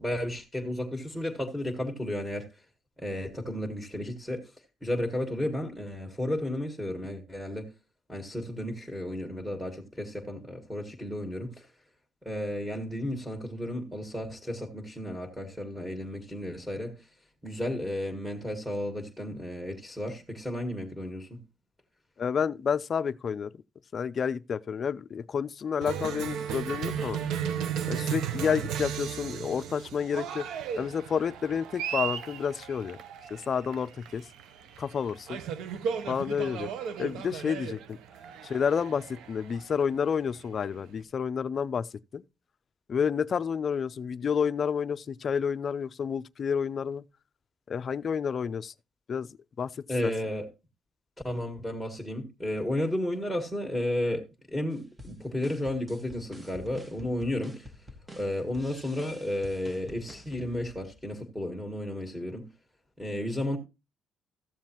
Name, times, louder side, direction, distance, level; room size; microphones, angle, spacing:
voice 1, 0.0-2.4 3.0-4.4 4.8-7.6 8.1-11.7 12.2-17.1 17.4-21.4 49.9-50.5 51.2-54.2 54.5-57.7 58.1-62.4 63.0-63.6, left 1 dB, ahead, 1.6 m, -33 dB
voice 2, 22.2-23.5 23.9-27.2 27.9-30.5 30.8-33.0 33.3-34.2 34.8-35.4 36.1-36.7 37.0-38.0 38.4-41.9 42.1-42.2 42.9-47.0 47.7-48.7 49.1-49.3 49.6-49.7 50.0-50.1, left 7 dB, 50° left, 0.4 m, -30 dB
Cheering, 25.8-41.0, right 8 dB, 85° right, 0.6 m, -35 dB
sound 1, 54.7-61.2, left 1 dB, 20° right, 1.4 m, -49 dB
14.0 x 7.3 x 2.9 m
cardioid pair, 90°, 0 cm